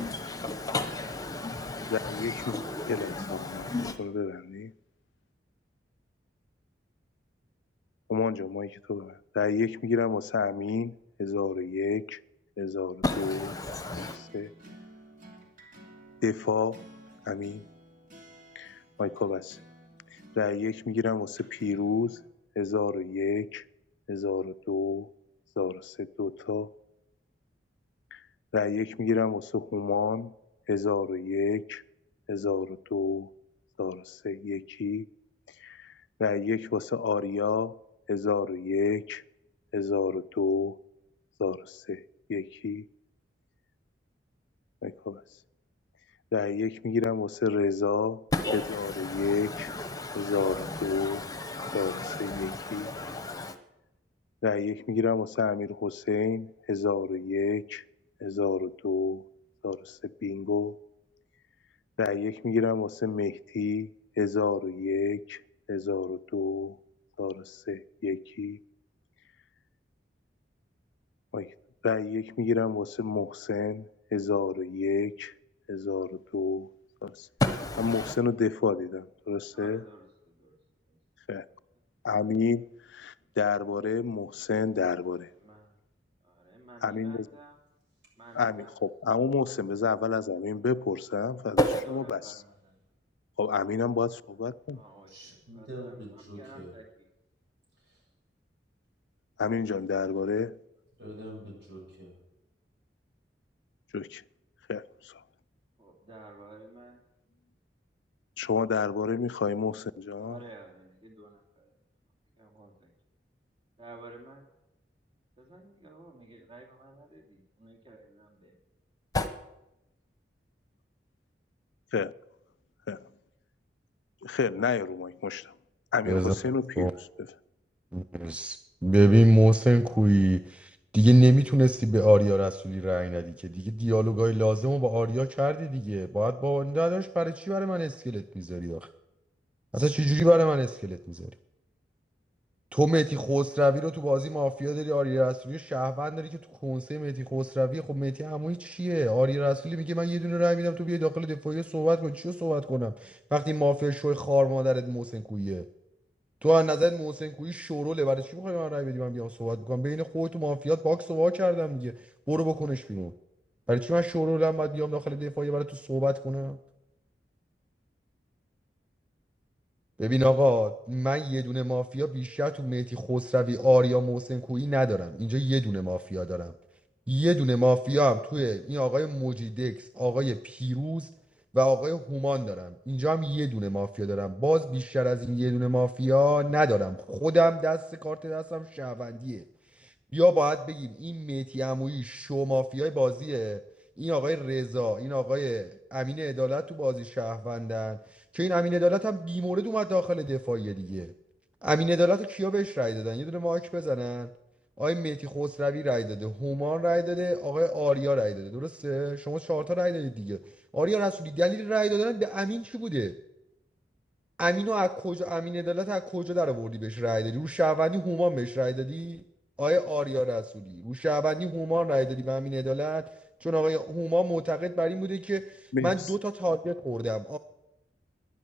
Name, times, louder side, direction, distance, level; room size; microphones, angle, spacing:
voice 1, 0.0-4.0 13.0-14.2 48.3-53.5 77.4-78.1 91.6-91.8 119.1-119.3, left 2 dB, 20° left, 1.1 m, -32 dB
voice 2, 1.9-2.5 2.9-3.7 4.0-4.7 8.1-12.0 12.6-13.4 14.0-14.5 16.2-16.8 17.3-17.7 18.6-19.6 20.4-22.2 22.6-23.6 24.1-25.1 25.6-26.7 28.1-28.2 28.5-30.3 30.7-31.8 32.3-33.3 33.8-35.0 35.6-35.9 36.2-37.7 38.1-39.2 39.7-40.7 41.4-42.0 42.3-42.8 44.8-45.2 46.3-48.2 48.5-49.7 50.1-51.2 51.7-52.9 54.4-57.8 58.2-59.2 59.6-60.8 62.0-63.9 64.2-65.4 65.7-66.8 67.2-68.6 71.3-71.5 71.8-75.3 75.7-76.7 77.0-77.3 77.8-79.8 81.3-81.4 82.0-82.6 82.9-85.3 86.8-87.3 88.3-91.6 91.9-92.4 93.4-94.8 99.4-100.5 103.9-104.2 104.7-105.1 108.4-110.4 121.9-122.1 122.9-123.0 124.2-125.5 125.9-126.9 225.7-226.1, left 5 dB, 90° left, 0.4 m, -29 dB
sound 1, 13.7-22.3, right 1 dB, 50° right, 3.0 m, -53 dB
voice 3, 79.5-80.6 80.9-81.0 85.4-85.7 86.2-87.6 88.2-88.7 89.7-89.8 92.2-92.7 94.7-96.8 105.8-107.0 110.2-111.7 112.4-112.9 113.8-114.5 115.4-118.5, right 2 dB, 30° right, 2.6 m, -52 dB
voice 4, 95.1-96.7 101.0-102.1, right 1 dB, 75° right, 7.6 m, -44 dB
voice 5, 127.9-128.6 128.8-138.8 139.7-141.3 142.7-155.6 156.4-161.9 162.3-163.1 163.7-166.6 170.0-176.5 177.1-181.1 181.5-189.4 190.1-193.6 194.0-198.0 198.3-201.1 201.6-204.3 204.8-210.4 210.7-213.1 214.4-219.2 219.6-223.0 223.4-225.4 225.8-227.4, equal, 5° right, 0.5 m, -26 dB
11.5 x 11.0 x 9.6 m
head